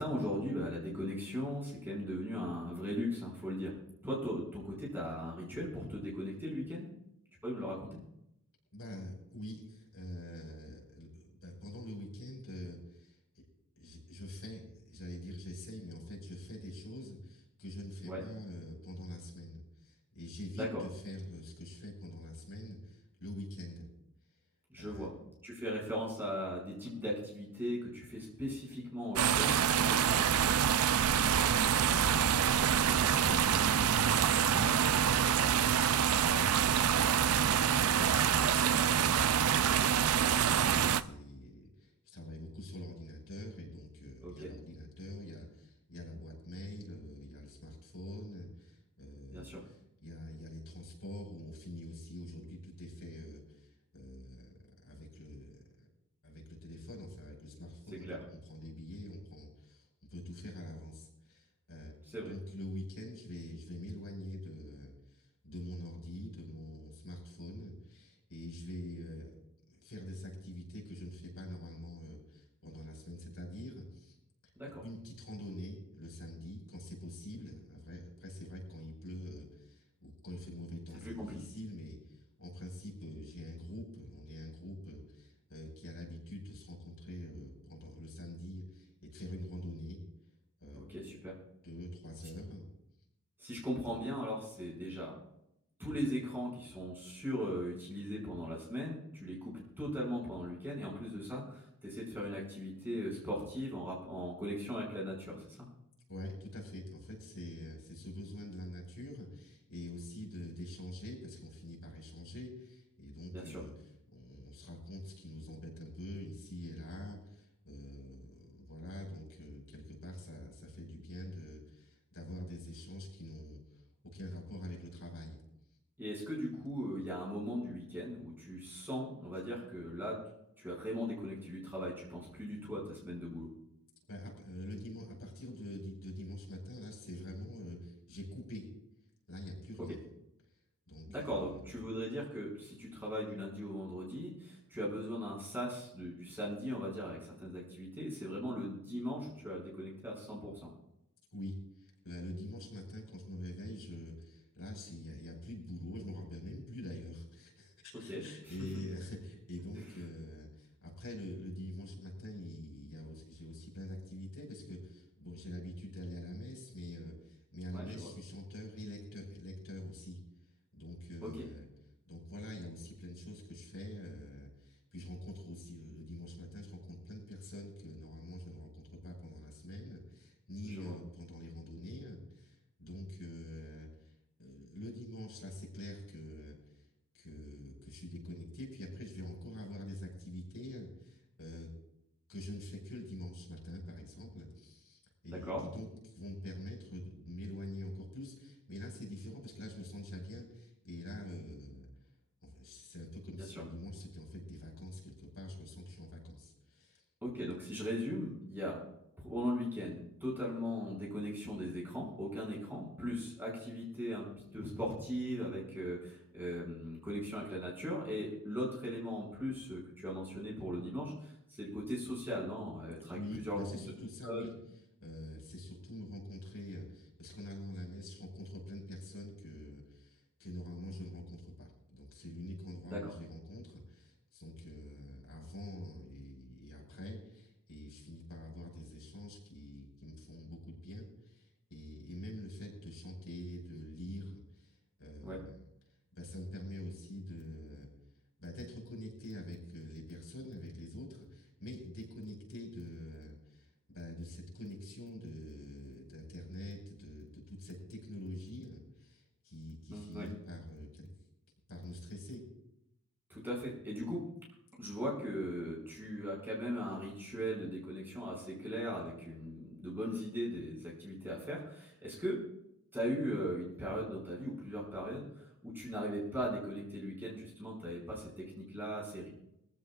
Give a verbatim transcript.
Aujourd'hui, bah, la déconnexion, c'est quand même devenu un vrai luxe, hein, faut le dire. Toi, to ton côté, tu as un rituel pour te déconnecter le week-end? Tu pourrais me le raconter? Ben oui, heu, bah, pendant le week-end, heu, je je fais, j'allais dire j'essaye, mais en fait je fais des choses que je ne fais Ouais, pas, heu, pendant la semaine et j'évite de d'accord, faire, heu, ce que je fais pendant la semaine, le week-end. je Heu, vois. Tu fais référence à des types d'activités que tu fais spécifiquement en week-end? c'est je travaille beaucoup sur l'ordinateur et donc heu, il y a OK, l'ordinateur, il y a il y a la boîte mail, heu, il y a le smartphone, bien heu, sûr. il y a il y a les transports où on finit aussi aujourd'hui tout est fait, heu heu, avec le avec le téléphone, enfin avec le smartphone, C'est clair, on on prend des billets, on prend on peut tout faire à l'avance. Heu, c'est vrai. donc le week-end, je vais je vais m'éloigner de de mon ordi, de mon smartphone et je vais, heu, faire des activités que je ne fais pas normalement, heu, pendant la semaine. C'est-à-dire D'accord. une petite randonnée le samedi quand c'est possible. Après après c'est vrai que quand il pleut, heu, ou quand il fait mauvais temps, C'est plus c'est compliqué. difficile, mais en principe, heu, j'ai un groupe, on est un groupe, heu heu, qui a l'habitude de se rencontrer, heu, pendant le samedi et de faire une randonnée, heu, OK, super. deux trois Si heures. si je comprends bien, alors c'est déjà tous les écrans qui sont sur, heu, utilisés pendant la semaine, tu les coupes totalement pendant le week-end et en plus de ça, tu essaies de faire une activité, heu, sportive en rap en connexion avec la nature, c'est ça? Ouais, tout à fait. En fait, c'est, heu, c'est ce besoin de la nature et aussi de d'échanger parce qu'on finit par échanger et Bien donc sûr, heu, on on se raconte ce qui nous embête un peu ici et là. Heu, voilà donc heu, quelque part ça ça fait du bien de d'avoir des échanges qui n'ont aucun rapport avec le travail. et est-ce que du coup, heu, il y a un moment du week-end où tu sens, on va dire que là, t tu as vraiment déconnecté du travail, tu penses plus du tout à ta semaine de boulot? Bah, à p heu, le diman à partir de di de dimanche matin, là, c'est vraiment, heu, j'ai coupé. Là, il y a plus OK. rien donc D'accord, donc heu tu voudrais dire que si tu travailles du lundi au vendredi, tu as besoin d'un sas de du samedi, on va dire, avec certaines activités et c'est vraiment le dimanche où tu as déconnecté à cent pour cent? Oui, là, le dimanche matin, quand je me réveille, je là, c'est il y a il y a plus de boulot, je me rappelle même plus d'ailleurs OK. et et donc heu, après le le dimanche matin, il il y a aussi j'ai aussi plein d'activités parce que, bon, j'ai l'habitude d'aller à la messe, mais heu, mais à la Ouais, je messe, je vois. suis chanteur et lecteur lecteur aussi. Donc OK. heu, donc voilà, il y a aussi plein de choses que je fais, heu, puis je rencontre aussi, heu, le dimanche matin, je rencontre plein de personnes que normalement je ne rencontre pas pendant la semaine, Je ni, vois. heu, pendant les randonnées, donc heu heu, le dimanche, là, c'est clair que que que je suis déconnecté. Puis après, je vais encore avoir des activités, heu que je ne fais que le dimanche matin, par exemple, et qui D'accord. donc vont me permettre de de m'éloigner encore plus. Mais là, c'est différent parce que là, je me sens déjà bien et là, heu, enfin, c'est un peu comme Bien si le sûr. dimanche, c'était en fait des vacances quelque part. Je ressens que je suis en vacances. OK, donc si je résume, il y a pendant le week-end, totalement déconnexion des écrans, aucun écran, plus activité un petit peu sportive avec, heu, hem, connexion avec la nature et l'autre élément en plus, heu, que tu as mentionné pour le dimanche, c'est le côté social, non? Être avec Oui, plusieurs bah, c'est groupes de surtout ça, personnes. oui. Heu, c'est surtout me rencontrer, heu, parce qu'en allant à la messe, je rencontre plein de personnes que que normalement je ne rencontre pas. Donc c'est l'unique endroit où je D'accord. les rencontre. Donc heu, avant et et après et je finis par avoir des échanges qui qui me font beaucoup de bien et et même le fait de chanter, de lire, heu, Ouais, bah, ça me permet aussi de, bah, d'être connecté avec, heu, les personnes, avec les autres, mais déconnecté de, bah, de cette connexion de d'internet, de de toute cette technologie, qui qui mmh, ouais. finit par, heu, quelque par nous stresser. Tout à fait et du coup, je vois que tu as quand même un rituel de déconnexion assez clair avec une de bonnes idées des activités à faire. Est-ce que tu as eu, heu, une période dans ta vie ou plusieurs périodes où tu n'arrivais pas à déconnecter le week-end justement, tu avais pas ces techniques-là, ces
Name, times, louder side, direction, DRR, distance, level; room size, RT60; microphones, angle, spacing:
voice 1, 0.0-3.8 4.0-6.9 7.4-8.0 18.0-18.2 20.5-20.8 24.7-25.1 25.4-30.5 44.2-44.5 49.3-49.6 58.0-58.2 62.1-62.3 74.6-74.8 81.0-81.4 90.7-91.3 93.4-95.1 95.8-105.7 113.3-113.6 126.0-130.2 130.6-133.5 141.1-150.6 158.1-158.5 167.7-168.1 171.2-171.3 180.6-180.9 195.3-195.6 203.5-203.6 207.2-208.8 209.2-214.3 214.5-221.3 221.6-223.8 224.2-224.5 232.9-233.1 245.2-245.4 259.9-260.3 263.3-264.2 264.8-272.4 272.9-275.2 275.6-279.3, equal, 10° right, -4 dB, 6.1 m, -39 dB
voice 2, 8.7-13.4 13.8-23.9 24.8-25.1 30.9-54.5 54.8-55.9 56.2-61.9 62.2-69.3 69.7-74.2 74.4-90.0 90.6-90.8 91.6-92.7 106.1-125.4 134.1-138.7 139.3-140.0 140.9-141.7 151.3-170.2 170.7-171.7 172.1-184.1 184.4-186.9 187.1-191.7 192.3-201.9 202.4-207.0 223.1-224.5 225.0-245.6 246.1-247.9 248.4-253.7 253.9-261.1 261.7-262.5, left 1 dB, 75° left, -1 dB, 5.6 m, -46 dB
sound 1, 29.2-41.0, right 8 dB, 75° right, 0.5 m, -27 dB
24.0 x 15.0 x 2.5 m, 0.79 s
head